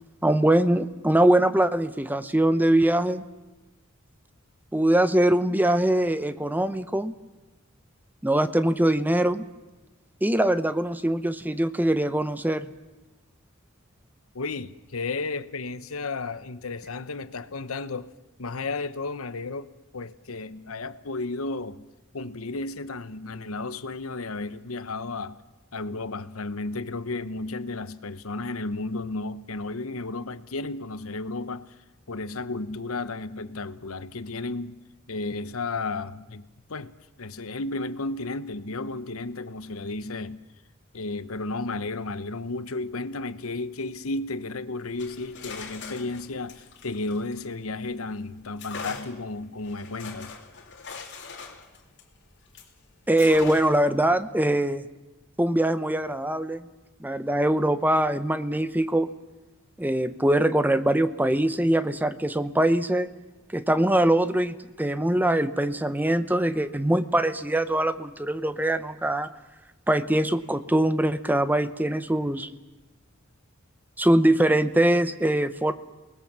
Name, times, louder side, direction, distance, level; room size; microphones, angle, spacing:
voice 1, 0.2-3.2 4.7-7.1 8.2-9.4 10.2-12.7 53.1-54.8 55.4-56.7 57.0-59.1 59.8-63.1 63.5-69.3 69.9-72.5 74.0-75.7, right 1 dB, 10° right, 0.8 m, -22 dB
voice 2, 14.3-18.1 18.4-21.9 22.1-25.4 25.7-31.7 32.1-34.8 35.1-36.9 37.2-40.4 40.9-50.3, left 3 dB, 85° left, 1.0 m, -33 dB
sound 1, 44.9-47.9 48.6-52.7 53.2-54.0, left 4 dB, 55° left, 2.9 m, -41 dB
28.0 x 20.0 x 7.4 m
head